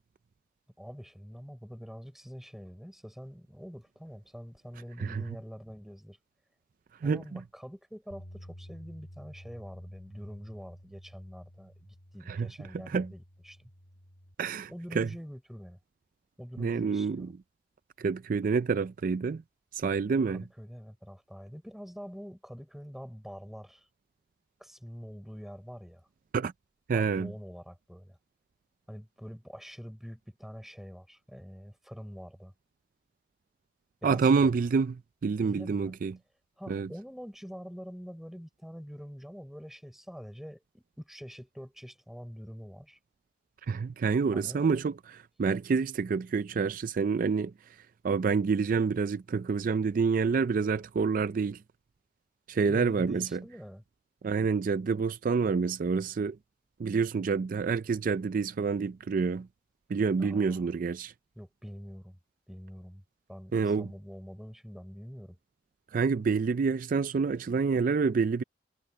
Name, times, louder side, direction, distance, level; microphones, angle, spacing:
voice 1, 0.8-6.2 7.0-13.7 14.7-15.8 16.4-17.3 20.3-23.9 24.6-26.1 26.9-28.2 28.9-32.5 34.0-34.6 35.4-35.9 36.6-43.0 44.3-44.6 52.7-53.8 60.2-60.7 61.3-62.2 62.5-63.0 63.3-65.4, equal, ahead, 6.3 m, -45 dB
voice 2, 7.0-7.4 12.3-12.5 12.9-13.1 14.4-14.7 15.0-15.1 16.6-17.3 18.0-19.4 19.7-20.4 26.3-26.5 26.9-27.3 34.0-35.0 35.2-36.1 36.7-36.9 43.7-47.5 48.0-51.6 52.5-53.4 54.2-56.4 56.8-59.5 59.9-61.1 63.5-63.9 65.9-68.4, right 5 dB, 50° right, 0.4 m, -27 dB
Bass guitar, 8.1-14.3, equal, 65° left, 5.0 m, -51 dB
head